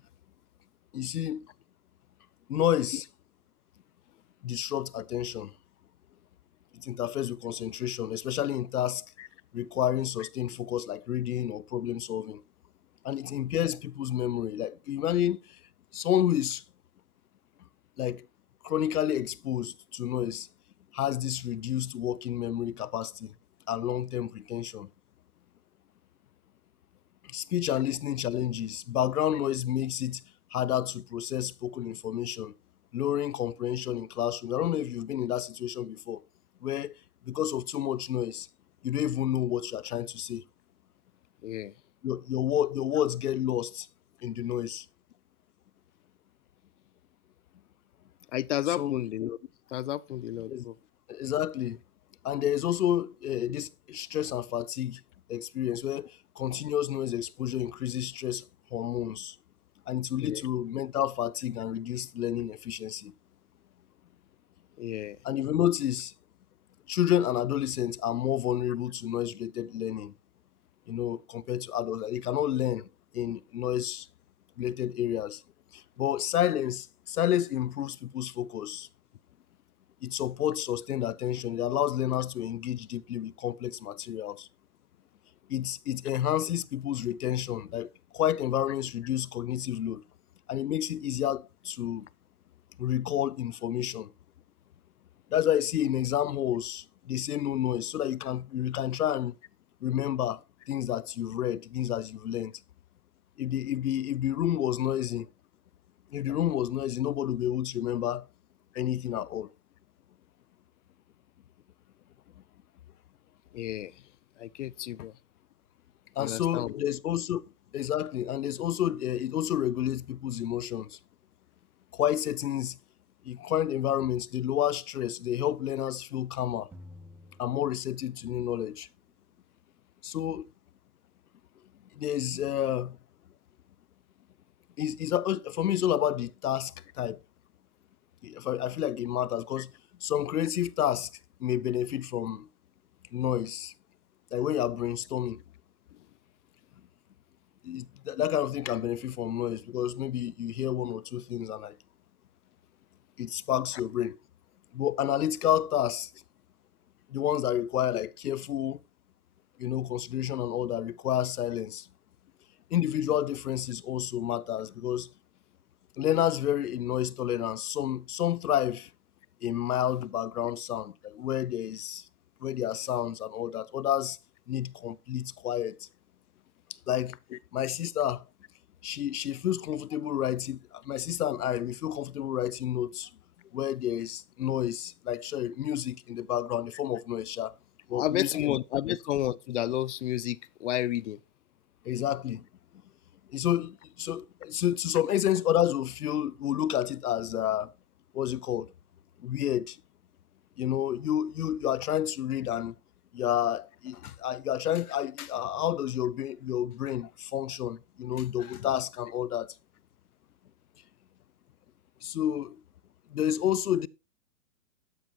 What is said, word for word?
You see, noise disrupts attention. It interferes with concentration, especially in tasks requiring sustained focus like reading or problem solving. And it impairs people's memory. Like imagine someone who is like chronically exposed to noise has this reduced working memory capacity and long-term retention. Speech and listening challenges. Background noise makes it harder to process spoken information, lowering comprehension in classrooms. I don't know if you've been in that situation before, where because of too much noise, you don't even know what you are trying to say. Yeah. Your your word your words get lost in the noise. It has So happened a lot. It has happened a lot, ex- bro. exactly, and there is also uh, this stress and fatigue experience where continuous noise exposure increases stress hormones, and it will lead Yeah. to mental fatigue and reduced learning efficiency. Yeah. And if you notice, children and adolescents are more vulnerable to noise related learning, you know, compared to adults. Like, they cannot learn in noise related areas. But silence, silence improves people's focus. It supports sustained attention. It allows learners to engage deeply with complex materials. It it enhances people's retention. Like quiet environments reduce cognitive load, and it makes it easier to recall information. That's why you see in exam halls they say no noise so that you can you can try and remember things that you've read, things that you've learned. If the if the if the room was noisy, if the room was noisy, nobody will be able to remember anything at all. Yeah. I get you, bro. I And so understand. there's also exactly, and there's also uh, it also regulates people's emotions. Quiet settings, in quiet environments, they lower stress. They help learners feel calmer and more receptive to new knowledge. So there's uh, is is for me it's all about the task type. If I, I feel like it matters because some creative tasks may benefit from noise, like when you are brainstorming. It, that, that kind of thing can benefit from noise because maybe you hear one or two things and like it sparks your brain. But analytical tasks, the ones that require like careful, you know, consideration and all that require silence. Individual differences also matters because learners vary in noise tolerance. Some some thrive in mild background sound, like where there is where there are sounds and all that. Others need complete quiet. Like my sister, she she feels comfortable writing. My sister and I, we feel comfortable writing notes where there is noise, like sorry, music in the background, the form of noise, sha, I or bet music in the someone I bet background. someone too that loves music while reading. Exactly. So so so to some extent, others will feel will look at it as uh, what's it called, weird. You know, you you you are trying to read and you are uh, you are trying I, uh, how does your brain your brain function, you know, double task and all that. So there's also the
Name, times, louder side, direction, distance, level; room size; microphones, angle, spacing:
voice 1, 0.9-1.5 2.5-3.0 4.4-5.5 6.7-9.1 9.5-12.4 13.0-15.4 15.9-16.6 18.0-18.3 18.6-20.5 20.9-23.3 23.7-24.9 27.2-30.2 30.5-32.5 32.9-36.2 36.6-37.0 37.3-38.5 38.8-40.4 42.0-43.9 44.2-44.9 48.7-49.0 50.5-50.7 51.1-51.8 52.2-55.0 55.3-58.4 58.7-59.4 59.9-63.1 65.2-66.1 66.9-70.1 70.9-72.9 73.1-74.1 74.6-75.4 75.7-78.9 80.0-84.5 85.5-90.0 90.5-92.1 92.8-94.1 95.3-99.3 99.8-102.5 103.4-105.3 106.1-108.3 108.8-109.5 116.2-117.4 117.7-121.0 121.9-122.8 123.2-126.7 127.4-128.9 130.0-130.5 131.9-133.0 134.8-137.2 138.2-139.7 140.0-141.1 141.4-142.5 143.1-143.7 144.3-145.4 147.6-151.8 153.2-154.2 154.7-156.1 157.1-158.8 159.6-161.9 162.7-165.1 166.0-168.9 169.4-172.1 172.4-174.2 174.5-175.9 176.9-177.2 177.5-178.2 178.8-183.1 183.5-187.6 187.9-188.6 188.9-189.0 191.8-192.5 193.3-197.7 198.1-198.7 199.2-199.8 200.6-202.7 203.1-209.5 212.0-212.6 213.1-213.9, left 11 dB, 85° left, 0.8 m, -30 dB
voice 2, 41.4-41.7 48.3-49.4 49.7-50.8 60.1-60.4 64.8-65.2 113.5-113.9 114.4-115.1 116.2-116.9 145.9-146.0 148.2-148.3 177.3-177.4 187.9-191.2, left 13 dB, 55° left, 0.6 m, -31 dB
sound 1, 126.7-128.5, left 1 dB, 5° right, 0.7 m, -51 dB
13.0 x 9.2 x 2.9 m
hypercardioid pair, 145°, 44 cm